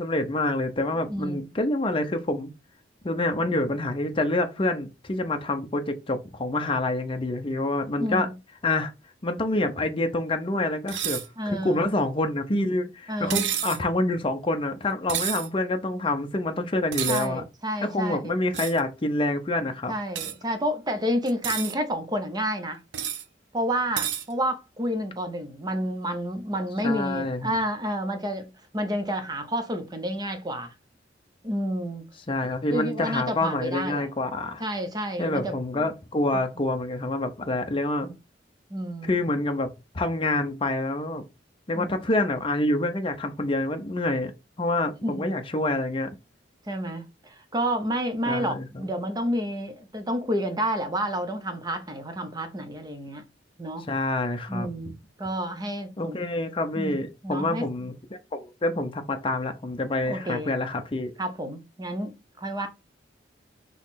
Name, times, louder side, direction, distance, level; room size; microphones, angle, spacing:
voice 1, 0.0-2.5 3.0-8.3 8.6-8.9 9.2-17.4 17.8-19.9 26.8-27.6 32.3-34.6 35.2-38.1 39.1-39.7 39.9-41.2 41.7-44.3 44.6-46.1 48.3-48.9 53.9-54.7 56.0-57.9 58.3-61.1, left 2 dB, 30° left, 0.6 m, -27 dB
voice 2, 1.1-1.5 8.0-8.3 11.4-11.9 13.1-13.5 17.1-18.3 19.9-22.8 23.5-30.7 31.4-32.1 32.7-34.1 34.6-35.9 38.0-38.1 38.7-39.2 41.7-42.0 45.0-45.3 46.7-53.2 53.6-53.9 54.5-54.9 55.2-56.2 56.8-57.0 57.2-57.9 60.0-60.5 61.2-62.1 62.4-62.7, equal, 20° right, 0.7 m, -30 dB
sound 1, 10.9-11.3 13.3-13.8 15.1-15.5 16.9-17.3 18.5-18.8 20.1-20.3 21.3-21.7 22.9-23.2 24.0-24.2, right 10 dB, 70° right, 0.6 m, -29 dB
4.0 x 3.1 x 4.0 m
head